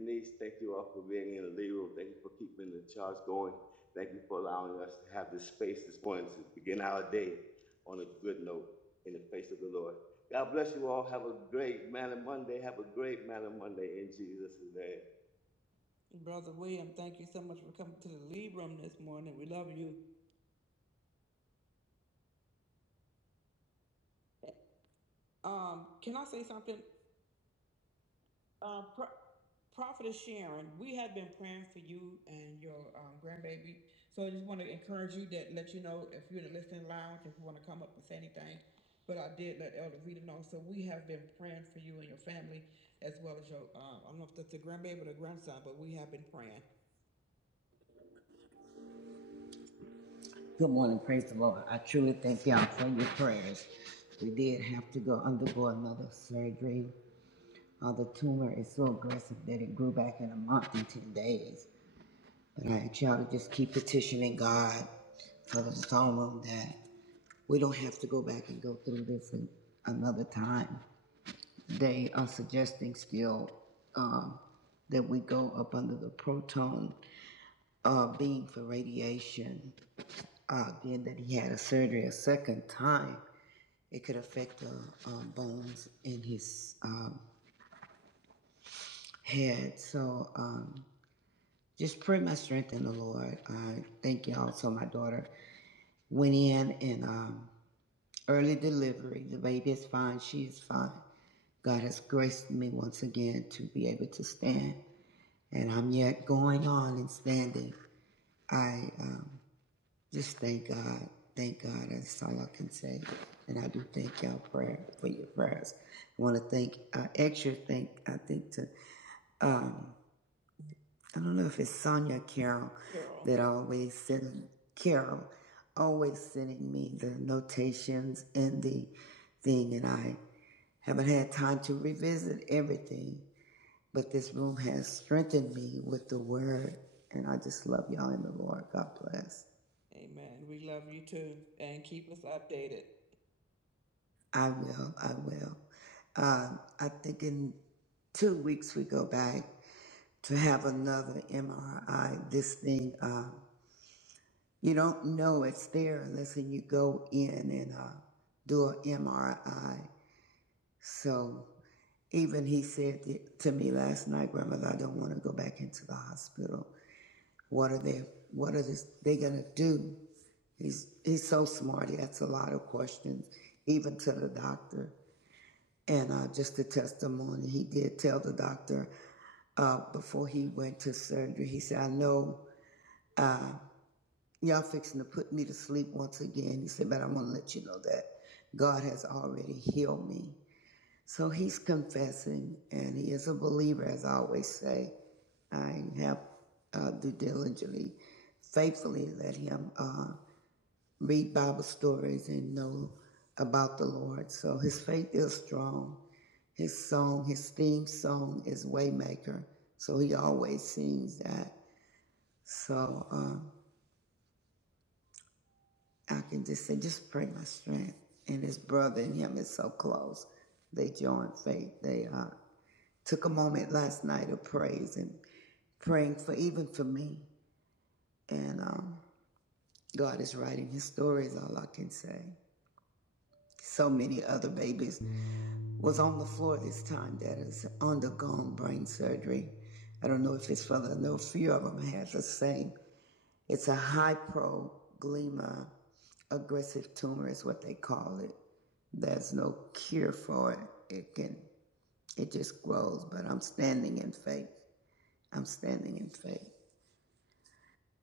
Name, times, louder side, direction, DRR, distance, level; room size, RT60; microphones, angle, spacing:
voice 1, 0.0-3.6 3.9-7.4 7.9-8.6 9.0-10.0 10.3-15.0, equal, 5° left, 6 dB, 2.9 m, -41 dB
voice 2, 16.1-20.0 24.4-24.5 25.4-26.8 28.6-29.1 29.8-38.6 39.1-46.6 122.9-123.3 139.9-142.8, right 2 dB, 30° right, 10 dB, 2.0 m, -46 dB
voice 3, 48.4-56.9 57.4-61.6 62.2-67.2 67.5-69.5 69.8-70.8 71.2-71.4 71.7-73.5 73.9-74.4 74.9-77.5 77.8-79.7 80.0-83.2 83.9-87.2 87.7-87.8 88.6-90.8 91.8-95.8 96.1-97.5 98.3-101.0 101.6-104.7 105.5-107.9 108.5-109.4 110.1-111.1 111.4-119.9 120.6-120.7 121.1-123.0 123.2-124.5 124.8-130.2 130.5-130.6 130.8-133.2 133.9-136.8 137.1-139.4 144.3-147.5 148.1-153.4 153.8-154.0 154.6-158.0 158.5-159.9 160.8-161.4 162.1-167.1 167.5-170.0 170.6-174.9 175.3-175.5 175.9-182.4 182.9-183.6 184.4-190.3 191.1-194.9 195.5-196.2 196.7-198.3 198.5-200.2 201.0-202.9 203.4-206.0 206.6-209.4 209.8-211.5 212.5-213.5 216.1-217.9 218.3-220.2 220.7-222.3 223.1-225.5 225.8-227.2 228.3-229.0 229.9-232.3 233.6-242.7 243.5-244.7 245.0-245.7 246.3-248.3 248.9-251.4 252.2-254.5 255.3-256.5, right 2 dB, 55° right, 12 dB, 1.3 m, -34 dB
Bass guitar, 235.0-241.3, left 1 dB, 75° left, 5.4 m, -43 dB
26.5 x 23.0 x 9.3 m, 0.91 s
head